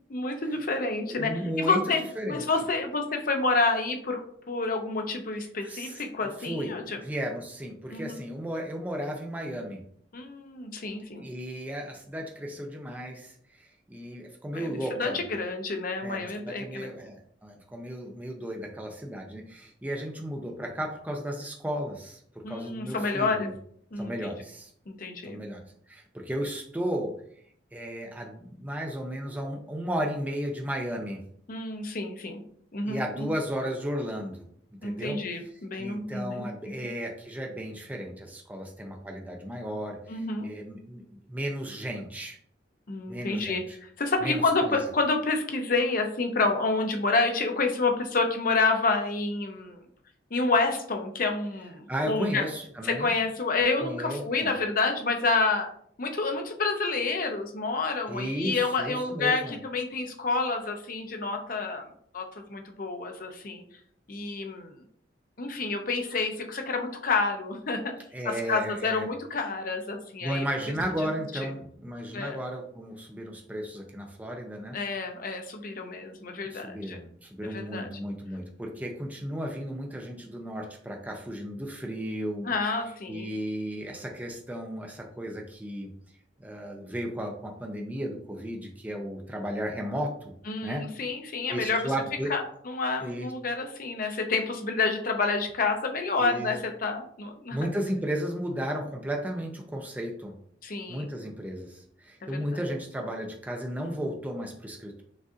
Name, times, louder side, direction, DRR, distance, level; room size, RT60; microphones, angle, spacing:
voice 1, 0.1-1.3 1.6-2.0 2.3-4.2 4.5-7.0 7.9-8.2 10.1-11.3 14.5-14.7 15.0-16.9 22.4-23.5 23.9-24.3 24.9-25.4 31.5-32.4 32.7-33.3 34.8-36.5 40.1-40.5 42.9-49.8 50.3-52.5 52.8-55.7 56.0-61.8 62.1-63.6 64.1-64.7 65.4-67.9 68.2-70.4 72.1-72.4 74.7-77.0 77.4-77.9 82.4-83.3 90.5-91.9 92.3-97.6 100.6-101.0, left 3 dB, 50° left, 4 dB, 0.6 m, -29 dB
voice 2, 1.1-1.8 2.2-2.4 5.6-9.8 11.2-15.2 16.0-22.2 22.5-23.5 24.0-24.7 25.2-25.6 25.9-27.1 27.7-31.2 32.9-34.5 34.8-35.5 35.8-42.4 43.1-43.8 44.2-44.8 51.9-53.1 53.8-54.5 58.1-59.6 68.1-69.1 70.2-74.8 76.5-82.5 83.1-85.9 86.4-90.3 90.6-90.8 91.5-92.3 93.0-93.3 96.2-96.5 97.5-100.3 100.9-105.0, equal, 10° right, 1 dB, 0.5 m, -34 dB
6.1 x 2.6 x 2.5 m, 0.64 s
head